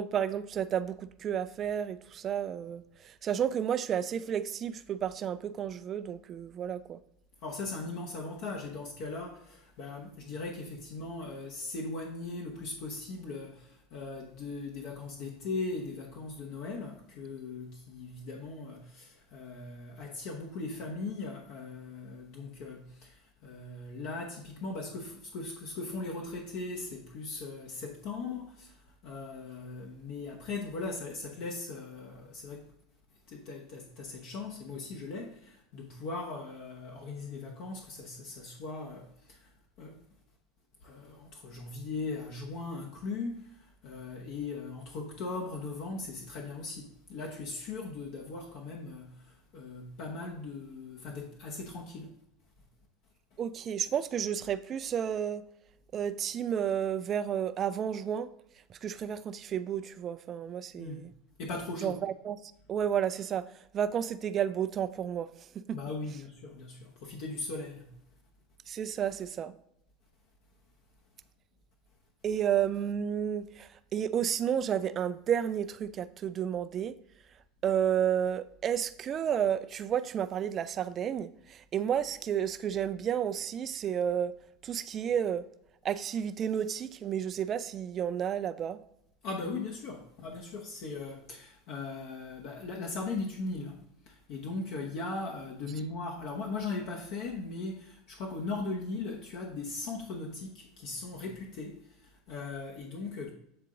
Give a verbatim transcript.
Par exemple, tu as beaucoup de queues à faire et tout ça. euh, Sachant que moi, je suis assez flexible, je peux partir un peu quand je veux, donc euh, voilà quoi. Alors ça, c'est un immense avantage. Et dans ce cas-là, bah, je dirais qu'effectivement, euh, s'éloigner le plus possible euh, de, des vacances d'été et des vacances de Noël, que, qui évidemment euh, attirent beaucoup les familles. Euh, donc euh, là, typiquement, bah, ce, que, ce, que, ce que font les retraités, c'est plus euh, septembre. Euh, mais après, voilà, ça, ça te laisse... Euh, c'est vrai que tu as cette chance, et moi aussi je l'ai, de pouvoir euh, organiser des vacances, que ça, ça, ça soit euh, euh, entre janvier à juin inclus, euh, et euh, entre octobre, novembre, c'est très bien aussi. Là, tu es sûr d'avoir quand même euh, pas mal de... Enfin, d'être assez tranquille. Ok, je pense que je serais plus euh, euh, team euh, vers euh, avant juin, parce que je préfère quand il fait beau, tu vois. Enfin, moi, c'est... Mmh. Et pas trop Genre chaud. vacances. Ouais, voilà, c'est ça. Vacances, c'est égal beau temps pour moi. Bah oui, bien sûr, bien sûr. Profiter du soleil. C'est ça, c'est ça. Et, euh, et oh, sinon, j'avais un dernier truc à te demander. Euh, est-ce que, euh, tu vois, tu m'as parlé de la Sardaigne, et moi, ce que, ce que j'aime bien aussi, c'est euh, tout ce qui est euh, activité nautique, mais je sais pas s'il y en a là-bas. Ah bah oui, bien sûr. Ah, bien sûr, c'est... euh, euh, bah, la, la Sardaigne est une île. Et donc, euh, il y a euh, de mémoire... Alors moi, moi j'en ai pas fait, mais je crois qu'au nord de l'île, tu as des centres nautiques qui sont réputés. Euh, et donc, euh,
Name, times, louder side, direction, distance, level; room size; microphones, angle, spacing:
voice 1, 0.0-7.0 53.4-55.4 55.9-58.3 58.7-61.1 61.8-62.4 62.7-63.5 63.7-65.3 65.7-65.8 68.7-69.5 72.2-77.0 77.6-84.3 84.6-85.4 85.8-88.8, right 9 dB, 40° right, 0.4 m, -31 dB
voice 2, 7.4-32.7 33.3-39.5 39.8-40.0 40.8-52.1 60.7-61.1 61.4-62.0 65.7-67.9 89.2-103.3, left 3 dB, 60° left, 1.0 m, -39 dB
7.9 x 3.7 x 3.7 m
hypercardioid pair, 80°, 0 cm